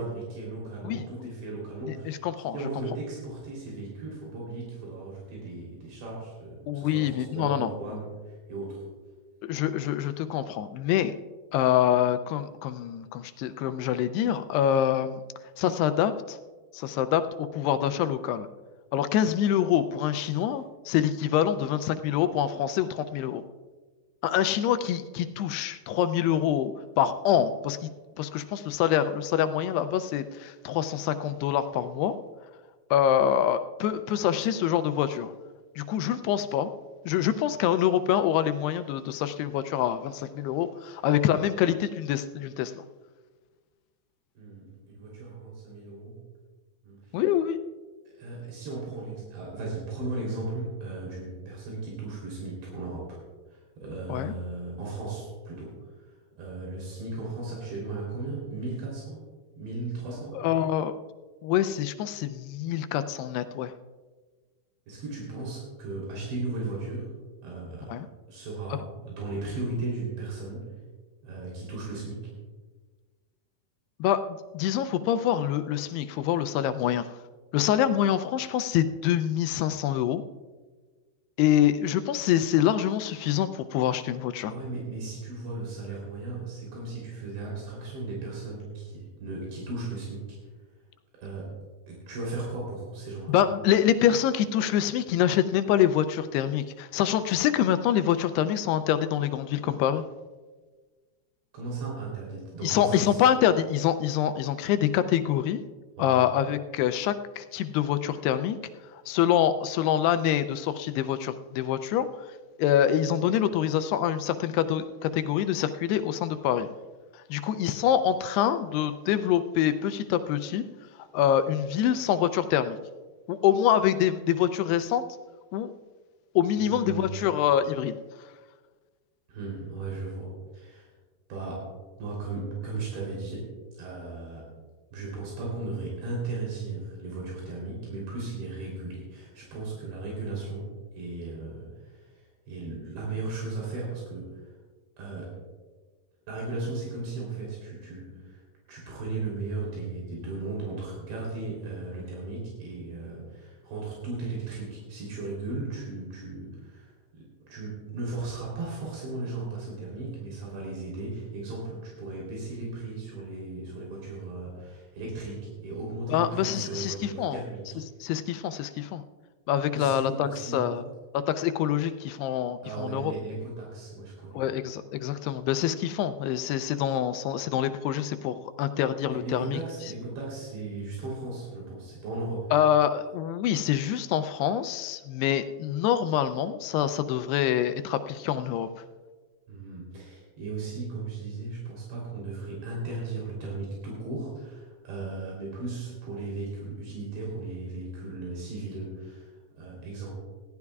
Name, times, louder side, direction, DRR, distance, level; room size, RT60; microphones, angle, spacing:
voice 1, 0.0-2.3 2.5-8.8 44.4-46.2 46.8-47.2 48.1-53.2 53.5-55.7 56.0-59.2 59.6-60.4 64.9-67.1 67.4-68.0 68.3-70.7 71.2-72.2 84.5-90.4 91.2-91.5 91.9-93.4 101.5-103.2 106.0-106.2 126.6-127.2 129.3-130.9 131.3-131.7 132.0-133.5 133.8-134.5 134.9-144.5 145.0-145.3 146.3-148.4 148.7-167.8 169.7-170.7 172.6-174.4 179.1-182.5 189.5-200.1, right 3 dB, 80° right, -4 dB, 5.6 m, -36 dB
voice 2, 0.8-1.3 2.1-2.6 6.7-7.7 9.4-11.1 11.5-15.2 15.6-16.4 16.7-18.5 18.9-23.4 24.2-27.9 28.2-32.1 32.9-35.3 35.8-36.7 37.1-42.7 47.1-47.6 54.1-54.3 60.4-60.9 61.4-63.7 67.9-68.1 74.0-77.1 77.5-80.2 81.4-84.5 93.3-100.0 102.6-105.6 106.0-108.6 109.1-112.1 112.6-116.7 117.3-120.6 121.1-122.8 123.3-125.0 125.5-125.7 126.4-128.0 166.1-167.4 168.0-169.0 169.5-170.8 171.3-173.1 174.3-179.6 182.5-188.7, left 10 dB, 80° left, 11 dB, 2.5 m, -25 dB
20.0 x 15.5 x 2.3 m, 1.4 s
omnidirectional pair, 5.0 m